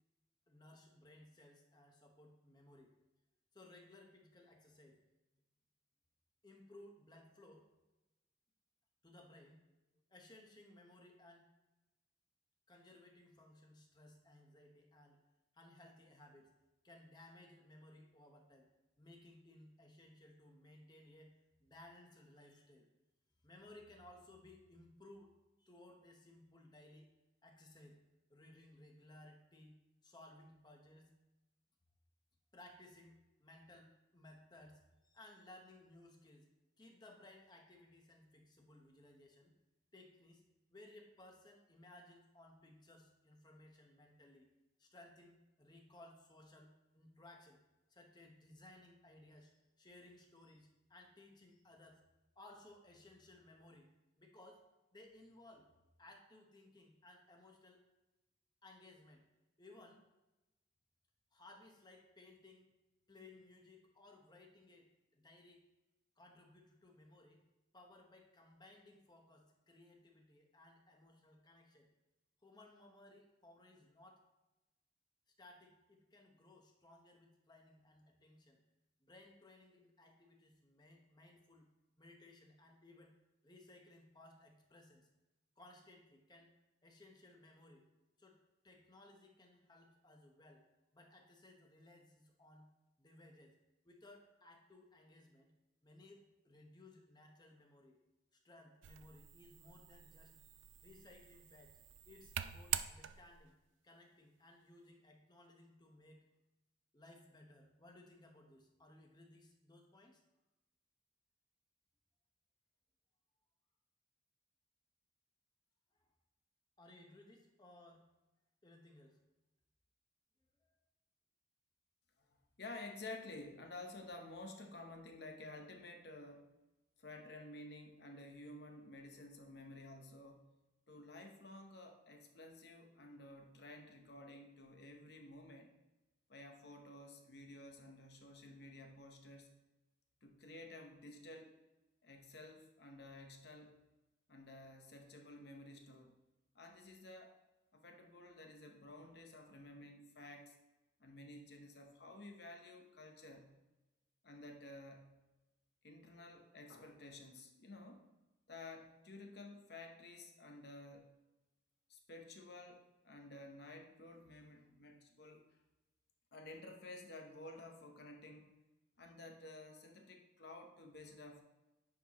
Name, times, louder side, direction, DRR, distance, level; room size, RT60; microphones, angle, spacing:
voice 1, 0.5-2.9 3.5-5.0 6.4-7.7 9.0-9.6 9.9-11.5 12.7-15.2 15.5-16.5 16.8-18.7 19.0-22.9 23.4-25.3 25.6-27.1 27.4-28.0 28.3-31.1 32.5-33.1 33.4-36.5 36.8-39.5 39.9-40.4 40.7-44.5 44.8-47.6 47.9-52.0 52.4-53.9 54.2-54.6 54.9-55.7 56.0-57.8 58.6-59.2 59.6-60.0 61.3-62.7 63.1-64.9 65.1-65.6 66.2-67.4 67.7-71.9 72.4-74.2 75.4-78.6 79.0-81.7 82.0-83.1 83.4-85.1 85.6-86.5 86.8-87.8 88.2-88.4 88.6-90.6 90.9-92.7 93.0-93.5 93.8-95.5 95.8-98.0 98.3-100.4 100.8-101.7 102.1-103.5 103.8-106.2 106.9-110.2 115.9-116.1 116.8-118.0 118.6-119.2 120.6-120.8, left 1 dB, 25° left, 2 dB, 0.9 m, -61 dB
sound 1, 98.8-103.5, right 11 dB, 85° right, 0.4 m, -45 dB
voice 2, 122.3-126.5 127.0-130.5 130.9-135.7 136.3-139.5 140.2-141.5 142.0-143.8 144.3-146.1 146.5-147.4 147.7-150.6 151.0-153.5 154.2-155.2 155.8-158.1 158.5-161.1 161.9-165.4 166.3-168.5 169.0-171.4, left 2 dB, 60° left, 4 dB, 0.9 m, -53 dB
9.7 x 4.6 x 2.9 m, 1.0 s
head